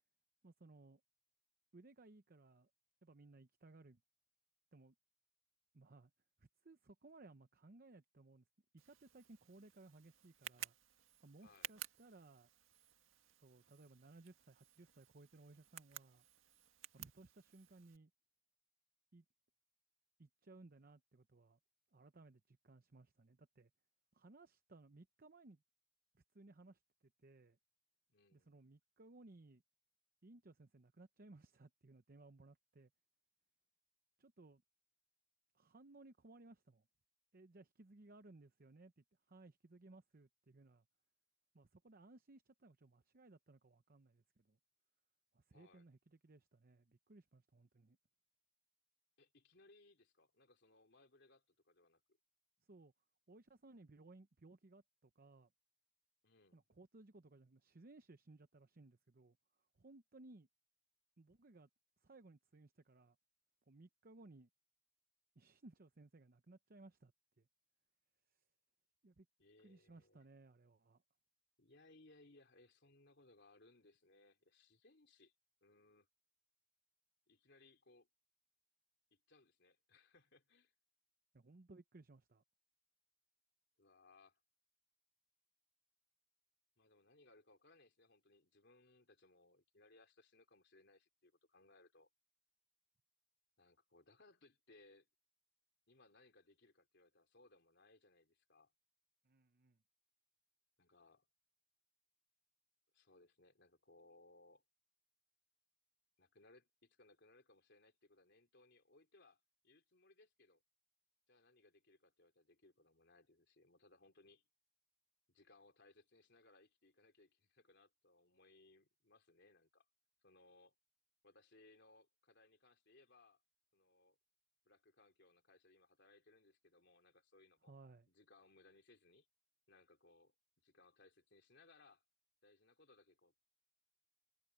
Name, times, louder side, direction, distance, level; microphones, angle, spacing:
voice 1, 0.4-1.0 1.7-2.7 3.0-4.0 4.7-4.9 5.7-6.1 6.4-8.4 8.7-10.7 11.2-12.5 13.4-16.3 16.9-18.1 19.1-19.2 20.2-21.6 21.9-23.7 24.1-25.6 26.1-26.8 27.2-27.6 28.3-29.6 30.2-32.9 34.2-34.6 35.5-36.9 37.3-40.8 41.5-44.6 45.3-48.0 52.7-52.9 53.3-55.5 56.5-59.4 59.7-60.5 61.2-61.7 62.0-63.2 63.7-64.5 65.4-67.5 68.3-68.4 69.0-69.3 69.6-71.0 81.3-82.4 99.2-99.8 127.6-128.1, right 2 dB, 50° right, 0.8 m, -62 dB
Tick, 8.8-18.0, right 11 dB, 85° right, 1.7 m, -55 dB
voice 2, 11.4-11.7 28.1-28.5 45.5-45.9 49.2-52.0 56.2-56.6 69.4-70.2 71.6-75.3 75.6-76.1 77.3-78.1 79.1-80.7 83.8-84.4 86.8-92.1 93.6-95.1 95.9-98.7 100.8-101.3 102.9-104.6 106.2-110.6 111.3-114.5 115.3-119.9 120.2-120.7 121.2-123.4 123.7-124.2 124.6-127.7 128.1-129.3 129.7-132.0 132.4-133.3, left 2 dB, 60° left, 3.6 m, -68 dB
head